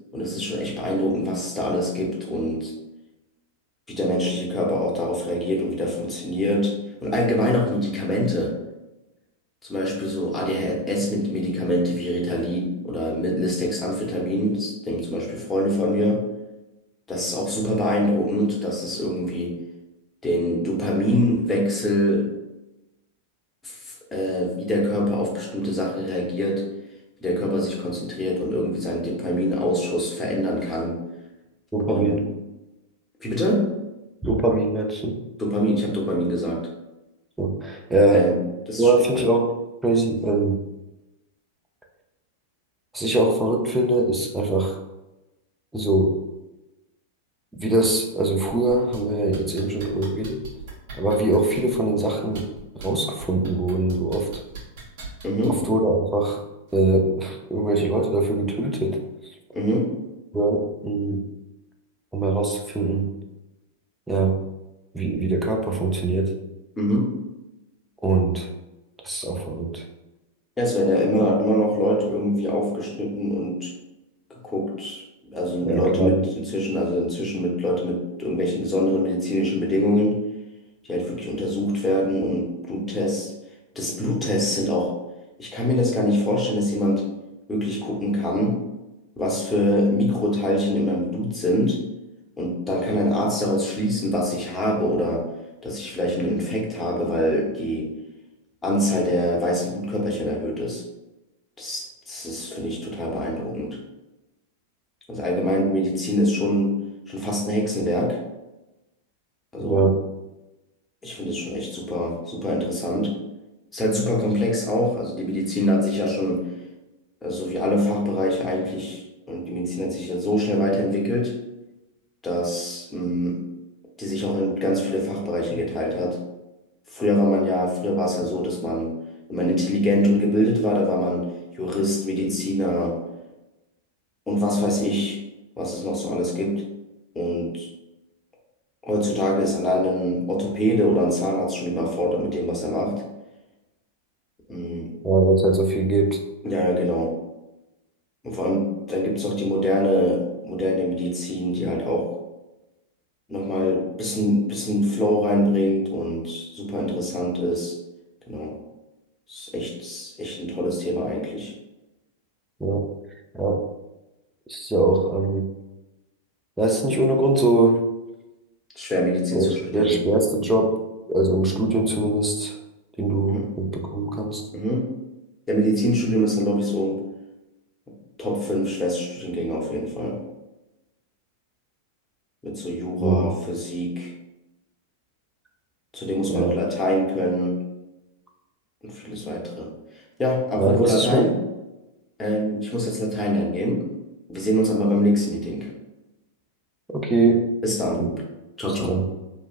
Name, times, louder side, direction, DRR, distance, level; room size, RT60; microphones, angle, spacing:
voice 1, 0.1-2.7 3.9-8.5 9.6-16.3 17.1-19.6 20.2-22.3 23.6-26.6 27.2-31.0 31.9-32.3 33.2-33.7 35.4-36.6 38.1-38.4 38.7-39.3 55.2-55.6 59.5-59.9 66.8-67.1 70.6-73.7 74.4-80.2 80.9-83.3 83.7-85.0 85.4-87.0 87.5-88.6 89.2-91.8 92.4-95.2 95.6-97.9 98.6-100.8 101.6-103.8 105.1-106.8 107.1-108.2 109.5-109.8 111.0-113.1 113.7-116.5 117.2-121.3 122.2-123.4 124.0-126.2 126.9-128.9 129.3-131.3 131.5-133.0 134.3-135.2 135.6-136.6 137.1-137.7 138.8-143.0 144.5-144.9 146.4-147.2 148.2-152.1 153.3-157.8 158.3-158.5 159.3-161.5 168.8-170.0 173.3-173.5 174.5-174.9 175.5-177.0 178.2-180.2 182.4-184.1 185.9-187.6 188.8-189.7 190.2-191.4 192.2-193.9 194.3-195.7 197.6-198.0 198.6-199.0, equal, 15° left, -3 dB, 0.9 m, -24 dB
voice 2, 31.7-32.2 34.2-35.2 37.4-38.3 38.8-39.5 39.8-40.6 42.9-44.8 45.7-46.2 47.5-50.4 50.9-52.5 52.7-54.4 55.5-56.4 56.7-59.0 60.3-61.2 62.1-63.1 64.1-64.4 64.9-66.3 68.0-68.5 69.0-69.8 75.6-76.2 109.6-110.0 145.0-146.2 162.6-162.8 163.3-163.6 164.5-165.5 166.6-167.8 169.3-170.8 171.1-172.6 173.0-174.4 183.0-183.2 186.3-186.6 190.6-191.3 196.9-197.5 198.0-198.1 198.7-199.1, right 2 dB, 10° right, 1 dB, 0.5 m, -22 dB
sound 1, 48.5-49.0 49.3-51.8 52.3-52.9 53.2-55.6 56.7-56.8, right 5 dB, 55° right, 1.3 m, -39 dB
3.1 x 2.2 x 2.4 m, 0.99 s
hypercardioid pair, 100°, 0 cm